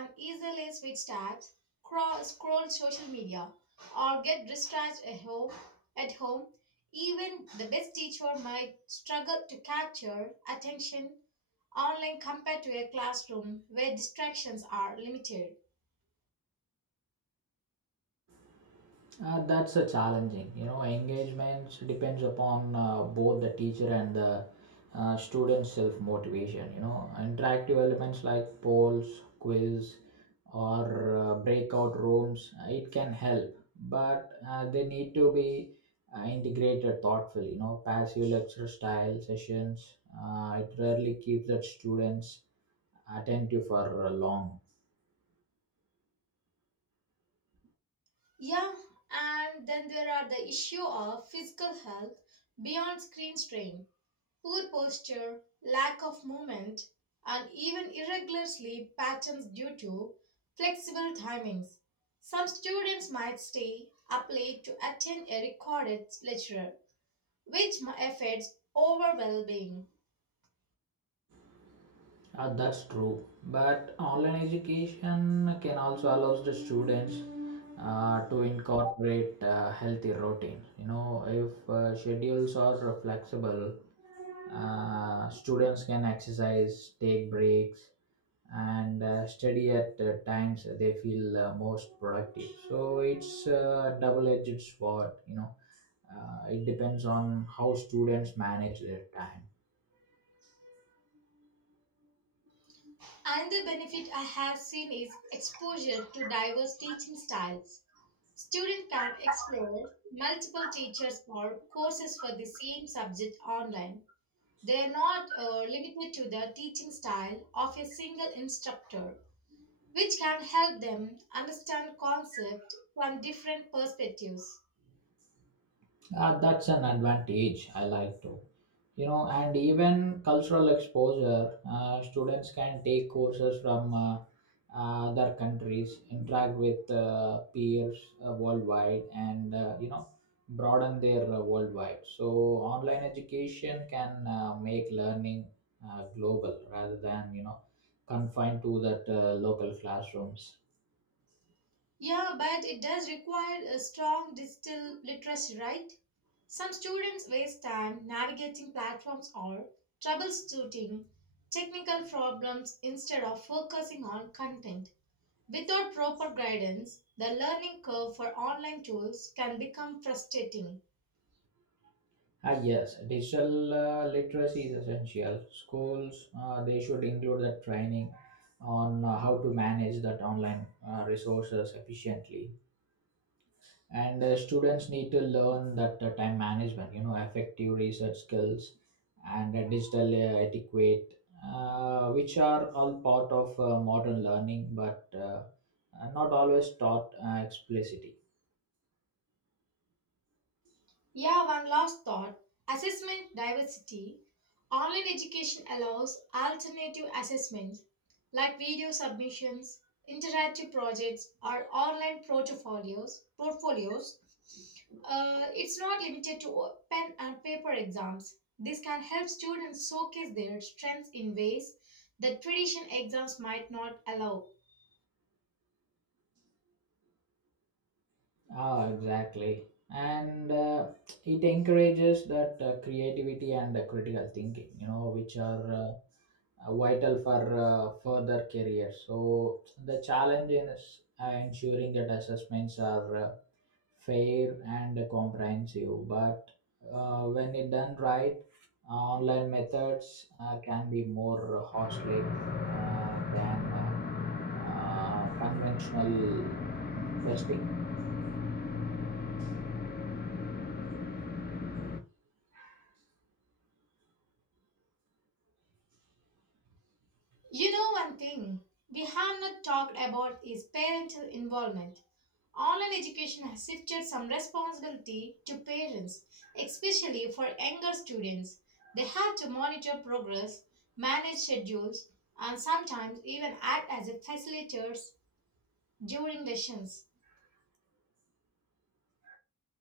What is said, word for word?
Easily switch tabs, crawl, scroll social media, or get distracted at home. At home, even the best teacher might struggle to capture attention online compared to a classroom where distractions are limited. Uh, that's a challenging. You know, engagement depends upon uh, both the teacher and the uh, student self motivation. You know, interactive elements like polls, quiz, or uh, breakout rooms, uh, it can help, but uh, they need to be uh, integrated thoughtfully. You know, passive lecture style sessions, uh, it rarely keeps that students attentive for uh, long. Yeah, and then there are the issue of physical health beyond screen strain. Poor posture, lack of movement, and even irregular sleep patterns due to flexible timings. Some students might stay up late to attend a recorded lecture, which mi- affects overall well-being. Uh, that's true. But online education can also allows the students uh, to incorporate uh, healthy routines. You know, if uh, schedules are flexible, uh, students can exercise, take breaks, and uh, study at uh, times they feel uh, most productive. So it's a double-edged sword. You know, uh, it depends on how students manage their time. And the benefit I have seen is exposure to diverse teaching styles. Students can explore multiple teachers or courses for the same subject online. They are not uh, limited to the teaching style of a single instructor, which can help them understand concepts from different perspectives. Uh, that's an advantage I like to. You know, and even cultural exposure, uh, students can take courses from uh, uh, other countries, interact with uh, peers uh, worldwide, and uh, you know, broaden their uh, worldwide. So, online education can uh, make learning uh, global rather than you know confined to that uh, local classrooms. Yeah, but it does require a strong digital literacy, right? Some students waste time navigating platforms or troubleshooting technical problems instead of focusing on content. Without proper guidance, the learning curve for online tools can become frustrating. Ah, yes, digital uh, literacy is essential. Schools uh, they should include that training on uh, how to manage that online uh, resources efficiently, and uh, students need to learn that uh, time management, you know, effective research skills, and uh, digital uh, etiquette, uh, which are all part of uh, modern learning, but uh, uh, not always taught uh, explicitly. Yeah, one last thought assessment diversity. Online education allows alternative assessments like video submissions, interactive projects, or online portfolios. portfolios. Uh, it's not limited to pen and paper exams. This can help students showcase their strengths in ways that traditional exams might not allow. Ah, exactly. And uh, it encourages that uh, creativity and uh, critical thinking, you know, which are uh, uh, vital for uh, further careers. So the challenge is uh, ensuring that assessments are uh, fair and comprehensive. But uh, when it done right, uh, online methods uh, can be more hostile uh, than uh, uh, conventional testing. You know, one thing we have not talked about is parental involvement. Online education has shifted some responsibility to parents, especially for younger students. They have to monitor progress, manage schedules, and sometimes even act as a facilitators during lessons.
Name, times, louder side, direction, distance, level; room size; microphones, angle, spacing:
voice 1, 0.0-1.5 1.8-3.5 3.8-6.4 6.9-11.1 11.7-15.5 48.4-48.8 49.1-52.1 52.6-53.8 54.4-55.4 55.6-56.9 57.2-60.1 60.6-61.6 62.3-66.7 67.5-68.5 68.7-69.8 103.0-107.8 108.4-114.0 114.6-119.1 119.9-124.6 152.0-155.8 156.5-159.7 160.0-161.1 161.5-164.8 165.5-170.8 201.1-202.3 202.7-204.1 204.7-207.8 208.3-209.7 210.1-214.1 214.5-218.2 218.6-224.4 267.5-268.6 268.9-271.9 272.5-278.5 278.9-280.6 281.0-282.0 282.4-285.1 286.0-287.0, right 3 dB, 80° right, 1.0 m, -35 dB
voice 2, 19.2-30.1 30.5-35.7 36.1-42.4 43.1-44.6 72.3-83.8 84.0-87.9 88.5-95.5 96.1-99.4 100.6-100.7 102.9-103.0 105.1-105.2 106.2-106.4 106.9-107.0 108.9-109.5 110.6-110.7 126.1-128.4 129.0-134.2 134.7-140.0 140.5-145.5 145.8-147.6 148.1-150.5 172.4-178.3 178.6-182.5 183.6-188.7 189.2-191.1 191.3-195.5 195.9-198.1 214.9-215.0 228.5-229.6 229.9-235.9 236.6-243.3 244.0-246.4 246.8-248.4 248.8-252.3 252.6-253.9 254.5-256.6 256.9-257.6 262.5-262.7 289.3-289.4, right 3 dB, 55° right, 0.6 m, -31 dB
sound 1, 251.7-262.0, left 4 dB, 30° left, 0.4 m, -36 dB
2.8 x 2.2 x 3.0 m
wide cardioid pair, 75°, 35 cm